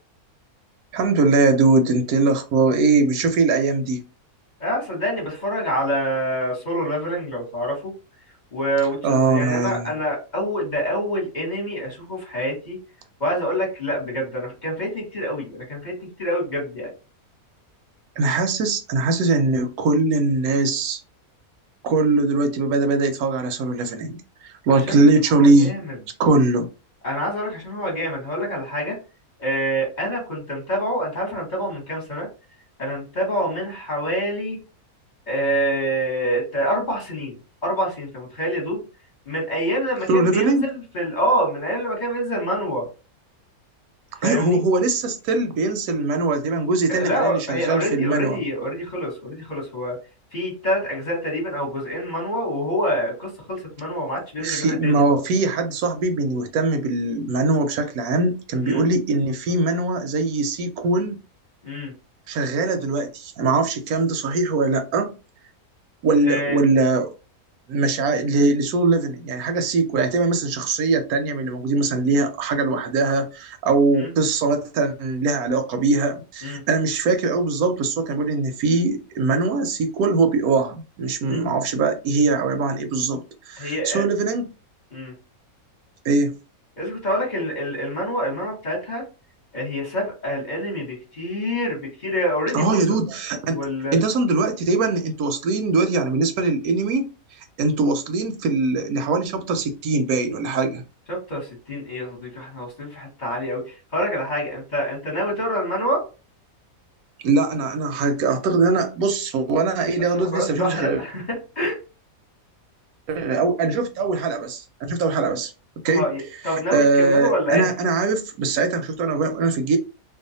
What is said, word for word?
الحمد لله يا دود، انت ايه الاخبار؟ ايه بتشوف ايه الايام دي؟ اه صدقني بتفرج على سولو ليفلنج لو تعرفه و... وتشوف يعني انا اه. انا اول ده اول انمي اشوفه في حياتي. وعايز اقول لك لا بجد انا كان فايتني كتير قوي، انا كان فايتني كتير قوي بجد يعني. انا حاسس انا حاسس ان كل الناس كله دلوقتي بدأ بدأ يتفرج على سولو ليفلنج. like عشان هو literally جامد. كله. انا عايز اقول لك عشان هو جامد هقول لك على حاجه. آه انا كنت متابعه، انت عارف انا متابعه من كام سنه؟ انا متابعه من حوالي آه، اربع سنين اربع سنين انت متخيل يا دود؟ من ايام لما سولو كان ليفلنج. بينزل في ال- اه من ايام لما كان بينزل مانوا. هو فاهمني؟ هو لسه ستيل بينزل مانوال تقريبا، جزء تاني حاليا اللي لا هي شغال في اوريدي المانوال. اوريدي اوريدي خلص اوريدي خلص هو في ثلاث اجزاء تقريبا او جزئين مانوا، وهو قصه خلصت مانوا وما عادش بينزل في منها ما تاني. هو في حد صاحبي بي- مهتم بالمانوا بشكل عام، كان بيقول امم لي ان في مانوا زي سيكول امم شغاله دلوقتي. انا ما اعرفش الكلام ده صحيح ولا لا، ولا آه ولا مش عا... ل- لسولو ليفلنج، يعني حاجه سيكو، يعني تعمل مثلا شخصيه تانية من اللي موجودين مثلا ليها حاجه لوحدها، او امم قصه مثلا لها علاقه بيها. امم انا مش فاكر قوي بالظبط، بس هو كان بيقول ان في مانوا سيكول هو بيقراها، مش ما امم اعرفش بقى ايه هي او عباره عن ايه بالظبط. هي سولو آه، ليفلنج. امم ايه. لازم كنت هقول لك ال- ال- المانوا المانوا بتاعتها آه، هي سابقه الانمي بكتير بكتير، هي اوريدي اه يا خلصت. دود، انت انت وال اصلا دلوقتي تقريبا انتوا واصلين دلوقتي، يعني بالنسبه للانمي انتوا واصلين في ال... لحوالي شابتر ستين باين ولا حاجه. شابتر ستين ايه يا صديقي؟ احنا واصلين في حته عاليه قوي. هقول لك على حاجه، انت انت ناوي تقرا المانوا؟ لا، انا انا حاجة اعتقد ان انا، بص هو انا ايه بس ده، ما دلوقتي لسه ما قرأتش شفتش واحده. غير أو انا شفت اول حلقه بس، انا شفت اول حلقه بس، ها اوكي. طب ناوي تكمله آه ولا انا ايه؟ انا عارف، بس ساعتها شفته انا وانا في الجيش.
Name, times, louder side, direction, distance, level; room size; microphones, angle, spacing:
voice 1, 0.9-4.0 9.0-9.9 18.2-21.0 21.8-25.7 26.2-26.7 40.1-40.6 44.2-48.4 54.4-61.2 62.3-65.1 66.0-67.1 67.7-83.2 83.5-84.4 86.0-86.3 92.5-93.6 93.9-97.1 97.6-100.8 107.2-111.0 113.1-115.5 115.8-116.0 116.7-119.8, right 3 dB, 80° right, 1.0 m, -21 dB
voice 2, 4.6-7.9 8.5-12.8 13.2-15.9 16.2-16.9 24.7-26.0 27.0-29.0 29.4-32.3 32.8-34.6 35.3-37.3 37.6-38.8 39.3-42.9 44.2-44.6 46.9-50.0 50.3-55.2 58.6-58.8 61.6-61.9 66.2-66.6 73.9-74.1 76.4-76.6 81.3-81.4 83.6-84.0 84.9-85.1 86.8-89.0 89.5-92.8 93.5-94.0 101.1-106.1 110.1-111.8 115.9-117.7, equal, 35° left, 1.0 m, -26 dB
2.6 x 2.2 x 2.6 m
omnidirectional pair, 1.5 m